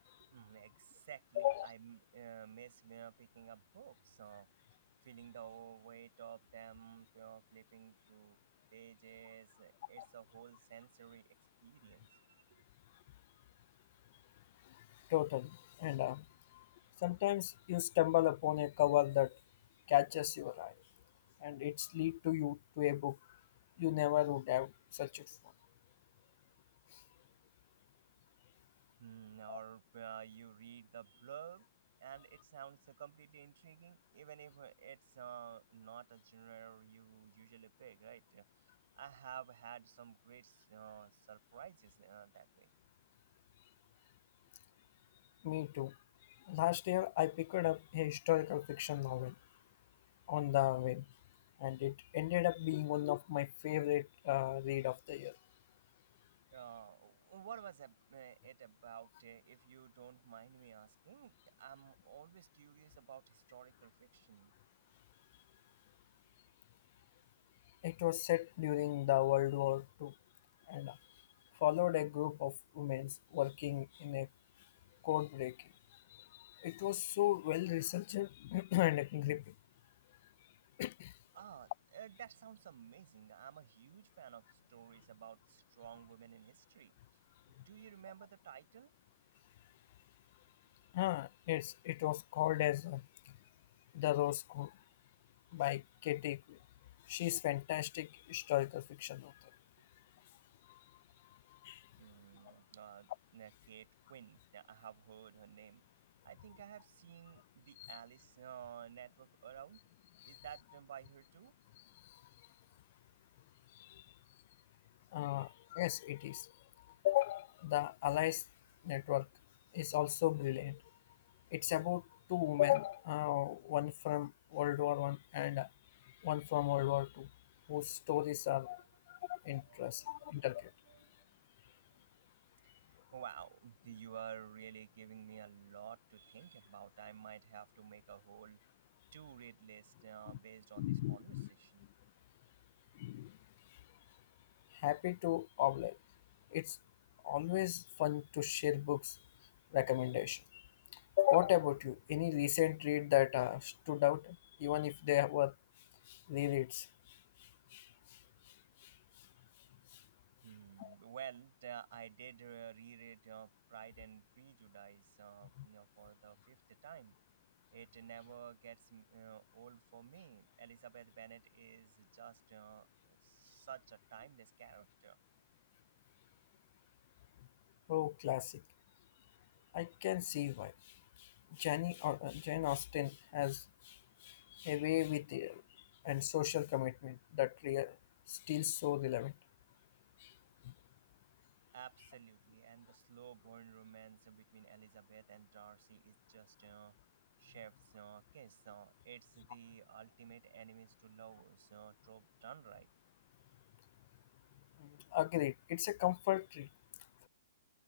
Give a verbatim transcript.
Mm, exactly. I m- uh, miss uh, picking up books, uh, feeling the weight of them, uh, flipping through pages. It's a whole sensory experience. Totally. And uh, sometimes you stumble upon a cover that catches your eye, and it's lead to you to a book you never would have searched for. Mm, or uh, you read the blurb and it sounds uh, completely intriguing, even if uh, it's uh, not a genre you usually pick, right? I have had some great uh, surprises uh, that way. Me too. Last year, I picked up a historical fiction novel on the web, and it ended up being one of my favorite uh, read of the year. Uh, what was ab- uh, it about, uh, if you don't mind me asking? I'm always curious about historical fiction. It was set during the World War two and followed a group of women working in a code breaking. It was so well researched and gripping. Ah, uh, that sounds amazing. I'm a huge fan of stories about strong women in history. Do you remember the title? Ah, yes, it was called as uh, The Rose Code by Katie Quinn. She's fantastic historical fiction author. Mm, uh, uh, Kate Quinn. Yeah, I have heard her name. I think I have seen the Alice uh, Network around. Is that done by her too? Uh, yes, it is. The Allies Network is also brilliant. It's about two women, uh, one from World War One and uh, one from World War Two, whose stories are interest, intricate. Wow, you are really giving me a lot to think about. I might have to make a whole to read list uh, based on this conversation. Happy to oblige. It's always fun to share books recommendation. What about you? Any recent read that uh, stood out, even if they were rereads? Hmm. Well, uh, I did uh, reread uh, Pride and Prejudice uh, you know, for the fifth time. It never gets mm, uh, old for me. Elizabeth Bennet is just uh, such a timeless character. Oh, classic. I can see why. Jenny or uh, Jane Austen has a way with it and social commitment that re- still so relevant. Absolutely, and the slow burn romance between Elizabeth and Darcy is just uh, chef's uh, kiss. Uh, it's the ultimate enemies to lovers uh, trope done right. Agreed. It's a comfort read.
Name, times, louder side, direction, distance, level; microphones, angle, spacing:
voice 1, 0.0-4.5 5.0-8.4 8.7-11.3 11.6-12.7 29.0-31.7 32.0-38.4 39.0-42.7 56.5-64.5 81.3-86.9 87.6-88.9 99.8-100.0 102.0-105.8 106.2-109.8 110.2-111.5 115.3-115.5 128.4-129.0 129.6-131.4 131.7-132.3 132.6-132.7 133.1-138.6 139.1-141.7 160.4-167.1 167.7-175.2 191.7-197.0 197.4-202.9, right 10 dB, 60° right, 5.9 m, -53 dB
voice 2, 1.4-1.7 10.0-10.1 15.1-16.2 17.0-19.4 19.9-20.7 21.4-23.2 23.8-25.3 29.5-29.6 45.4-45.9 46.5-49.3 50.3-51.0 51.6-55.4 67.8-70.1 70.7-71.0 71.6-74.3 75.0-75.6 76.1-79.5 80.8-81.1 90.9-93.0 93.9-94.7 95.5-96.6 97.1-99.3 101.6-101.8 107.9-108.0 110.2-110.3 113.8-114.0 115.1-116.5 117.0-118.4 118.8-119.3 119.7-120.8 121.5-122.0 122.3-125.7 126.2-127.3 127.7-128.8 129.1-130.7 140.8-141.5 143.0-143.3 144.7-146.0 146.5-146.8 147.2-149.2 149.7-150.6 151.2-155.5 156.1-156.9 157.7-157.9 160.8-160.9 165.6-165.7 177.9-178.6 179.7-180.7 181.5-184.0 184.2-185.6 186.0-188.0 188.3-189.3 190.2-190.3 190.6-190.7 204.8-206.7, left 16 dB, 45° left, 0.5 m, -35 dB
hypercardioid pair, 155°, 0 cm